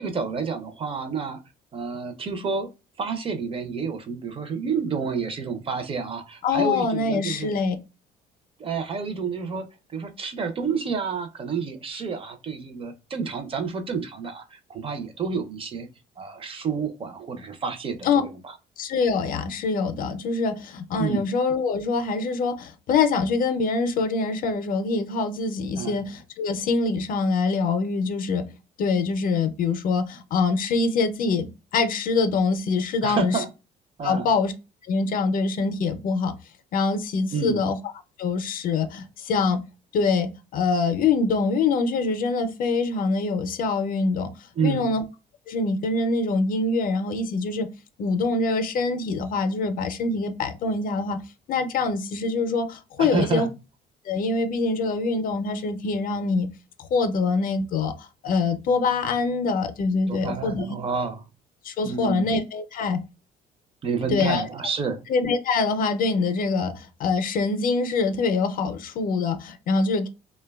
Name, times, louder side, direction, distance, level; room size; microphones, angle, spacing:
voice 1, 0.0-1.4 1.7-2.7 3.0-7.5 8.6-15.9 16.2-18.5 21.0-21.3 25.8-26.0 33.0-33.5 34.0-34.3 37.3-37.6 44.6-44.9 53.0-53.5 60.1-61.3 61.8-62.3 63.8-65.1, right 5 dB, 35° right, 0.5 m, -29 dB
voice 2, 6.4-7.8 18.0-18.2 18.8-28.5 28.8-33.4 34.0-34.5 34.9-36.3 36.7-37.8 38.2-39.6 39.9-44.3 44.6-45.0 45.5-47.7 48.0-51.2 51.5-53.5 54.1-56.5 56.8-60.6 61.6-63.0 64.1-64.4 65.1-70.1, left 4 dB, 55° left, 0.4 m, -24 dB
2.7 x 2.2 x 2.2 m
cardioid pair, 110°, 17 cm